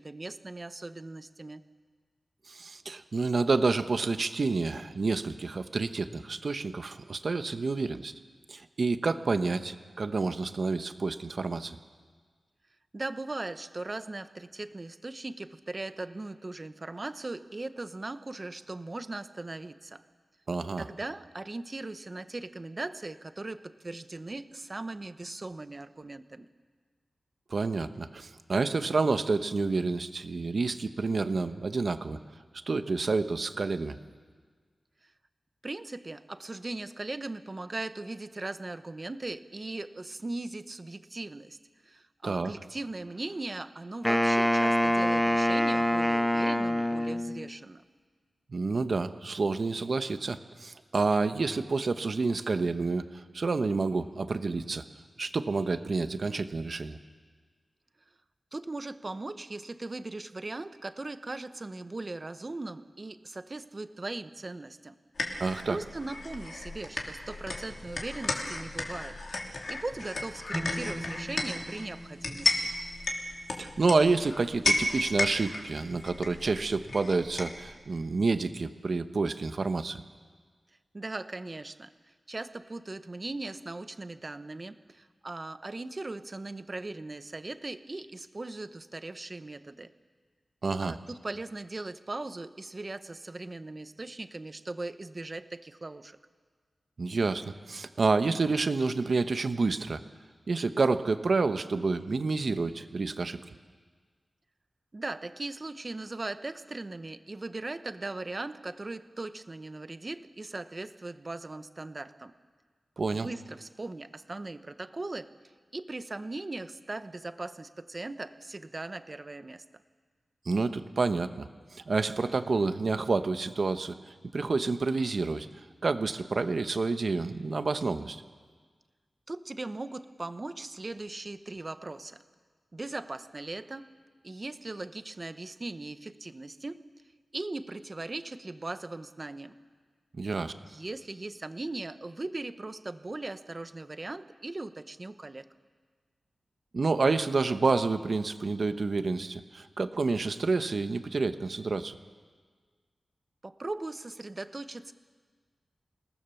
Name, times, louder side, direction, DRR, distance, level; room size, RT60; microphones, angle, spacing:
voice 1, 0.0-1.6 12.9-20.0 20.8-26.5 35.0-35.1 35.6-41.6 41.8-47.8 58.5-64.9 65.7-72.7 80.9-81.9 82.3-89.9 90.8-96.2 104.9-112.3 113.2-115.3 115.7-119.6 129.3-132.2 132.7-133.9 134.2-136.8 137.3-139.6 140.6-145.5 153.4-154.9, right 2 dB, 35° right, 11 dB, 0.9 m, -39 dB
voice 2, 2.5-8.1 8.5-11.8 20.5-20.8 27.5-32.2 32.7-34.0 42.2-42.5 48.5-54.8 55.2-57.0 65.4-65.8 73.6-80.0 90.6-90.9 97.0-100.0 100.5-103.4 113.0-113.3 120.4-121.5 121.7-123.9 124.3-125.5 125.8-128.2 140.2-140.5 146.7-151.9, right 3 dB, 55° right, 9 dB, 1.2 m, -29 dB
Wind instrument woodwind instrument, 44.0-47.5, left 1 dB, 5° left, 0.8 m, -25 dB
sound 1, 65.2-77.7, left 2 dB, 55° left, 3.0 m, -34 dB
sound 2, 70.5-74.5, equal, 10° right, 1.8 m, -42 dB
28.0 x 18.5 x 7.1 m, 1.5 s
wide cardioid pair, 120°, 0 cm